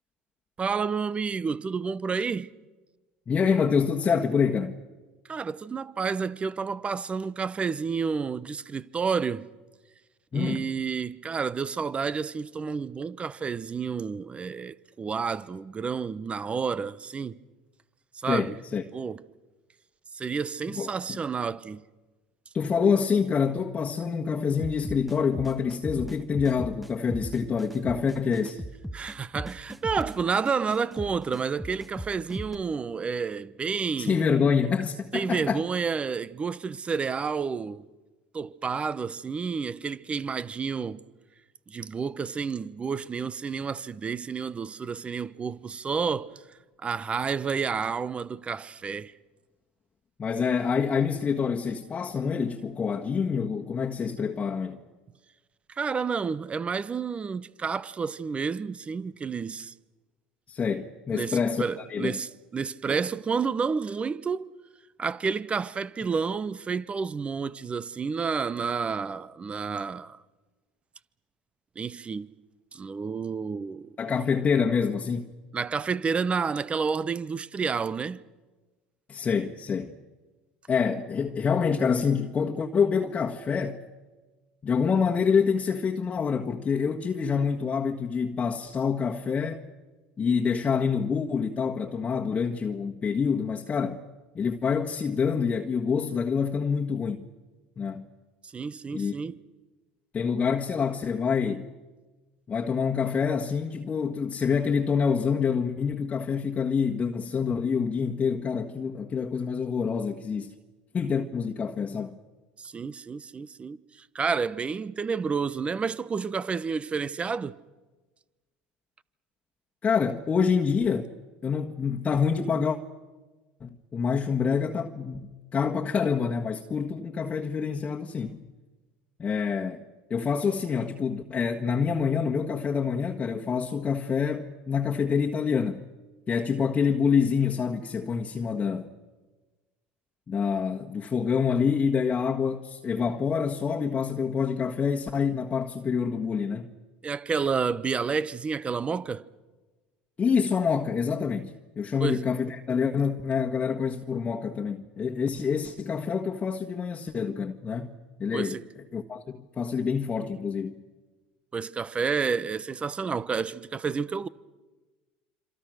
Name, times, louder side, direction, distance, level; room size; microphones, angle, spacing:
voice 1, 0.6-2.5 5.3-9.5 10.3-17.4 18.1-18.5 18.9-19.2 20.1-21.8 27.9-28.0 28.9-34.2 35.1-37.8 38.3-41.0 41.7-46.3 46.8-49.1 55.7-59.7 61.1-64.5 65.0-70.2 71.8-72.3 72.7-73.9 75.5-78.2 98.4-99.4 112.6-117.6 147.0-149.2 152.0-152.2 158.3-158.6 161.5-164.3, right 5 dB, 25° right, 1.1 m, -30 dB
voice 2, 3.3-4.7 10.3-10.6 18.3-18.8 20.8-21.2 22.5-28.6 34.0-35.6 50.2-54.8 60.5-62.2 74.0-75.3 79.1-79.9 80.7-83.8 84.6-89.7 90.2-94.0 94.3-97.2 97.8-98.1 98.9-99.1 100.1-101.7 102.5-110.5 110.9-112.2 119.8-121.1 121.4-122.8 123.6-128.4 129.2-129.8 130.1-135.8 136.3-138.9 140.3-146.7 150.2-157.9 158.2-158.6 158.9-160.8, left 6 dB, 30° left, 1.7 m, -27 dB
sound 1, 24.6-32.5, equal, ahead, 1.0 m, -38 dB
26.5 x 26.5 x 6.5 m
hypercardioid pair, 85°, 4 cm